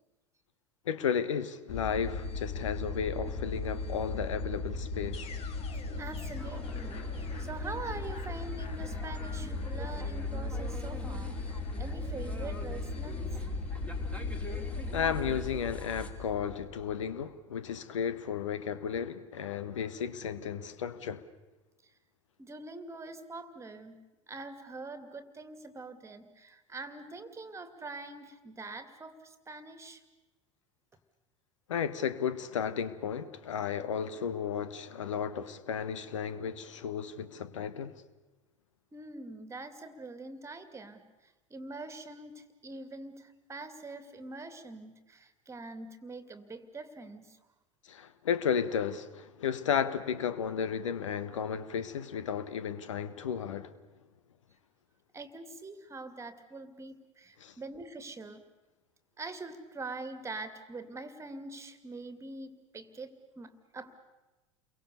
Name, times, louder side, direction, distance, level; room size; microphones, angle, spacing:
voice 1, 0.8-5.3 14.9-21.3 31.7-38.0 47.8-53.7 57.4-57.5, left 7 dB, 70° left, 1.3 m, -33 dB
sound 1, 1.7-17.0, left 3 dB, 35° left, 2.7 m, -37 dB
voice 2, 5.7-13.4 22.4-24.0 24.3-30.0 38.9-47.4 55.1-58.4 59.2-63.9, right 3 dB, 15° right, 2.5 m, -44 dB
sound 2, 6.4-16.1, equal, 10° left, 3.1 m, -44 dB
30.0 x 23.0 x 6.9 m
figure-of-eight pair, 75°, 17 cm